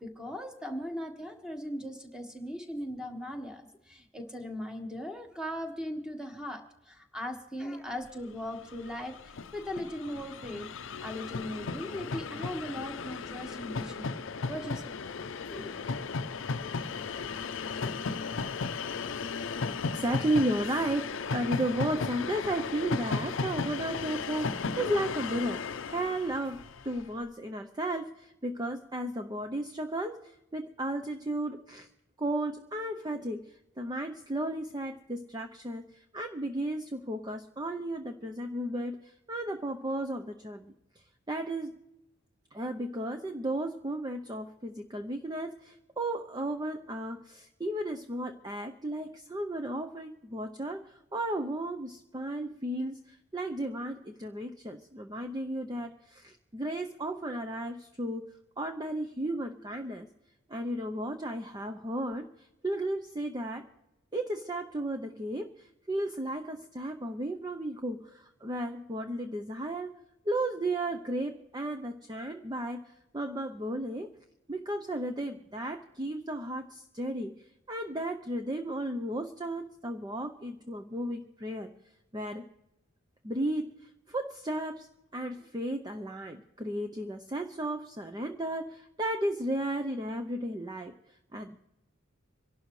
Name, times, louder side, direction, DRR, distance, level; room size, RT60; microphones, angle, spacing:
voice 1, 0.0-10.7 11.0-14.2 14.5-14.9 15.5-15.6, equal, 5° right, 4 dB, 1.5 m, -39 dB
Train, 8.4-8.5 8.6-27.0, left 4 dB, 70° left, 0.6 m, -35 dB
voice 2, 19.5-31.9 32.2-40.7 41.3-41.8 42.5-58.2 58.6-60.1 60.5-63.7 64.1-69.9 70.3-72.8 73.1-74.1 74.5-77.3 77.7-81.7 82.1-82.5 83.2-91.6, right 1 dB, 20° right, 6 dB, 0.6 m, -34 dB
27.0 x 12.0 x 3.2 m, 0.97 s
head